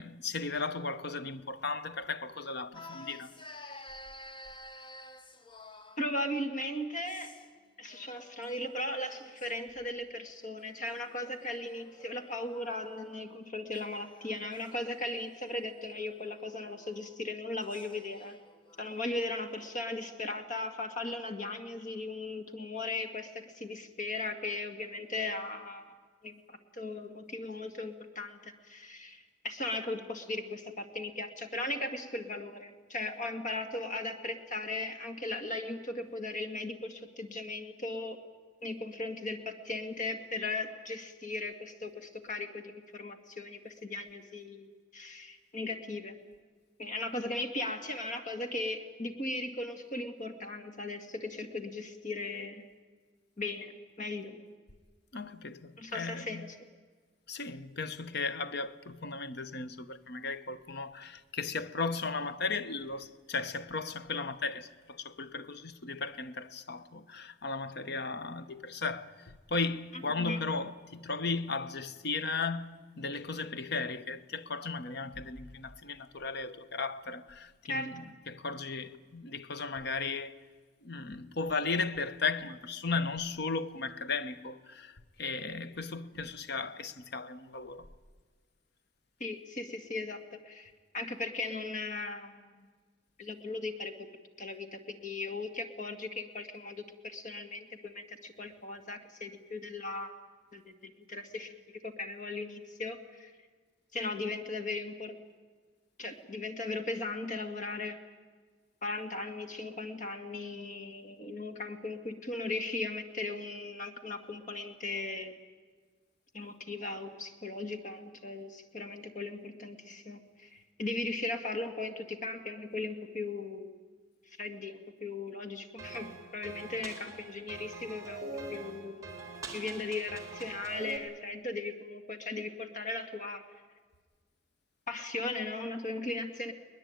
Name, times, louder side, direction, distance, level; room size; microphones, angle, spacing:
voice 1, 0.0-3.4 55.1-56.4 57.3-80.4 80.8-87.9, left 4 dB, 60° left, 1.0 m, -36 dB
sound 1, 2.7-6.2 7.0-7.6 7.9-9.5 10.6-13.4 13.7-19.3, left 2 dB, 25° left, 1.1 m, -53 dB
voice 2, 6.0-7.3 7.8-18.4 18.8-25.9 26.2-38.2 38.6-46.2 46.8-52.6 53.4-54.4 55.8-56.6 69.9-70.4 77.7-77.9 89.2-92.6 93.2-93.9 94.4-100.1 100.5-101.6 101.8-103.3 103.9-105.1 106.0-108.0 108.8-115.4 116.3-123.7 124.3-129.2 129.5-133.4 134.9-136.5, left 2 dB, 45° left, 2.1 m, -38 dB
sound 2, 125.8-131.0, right 3 dB, 20° right, 3.7 m, -43 dB
22.0 x 20.0 x 9.1 m
head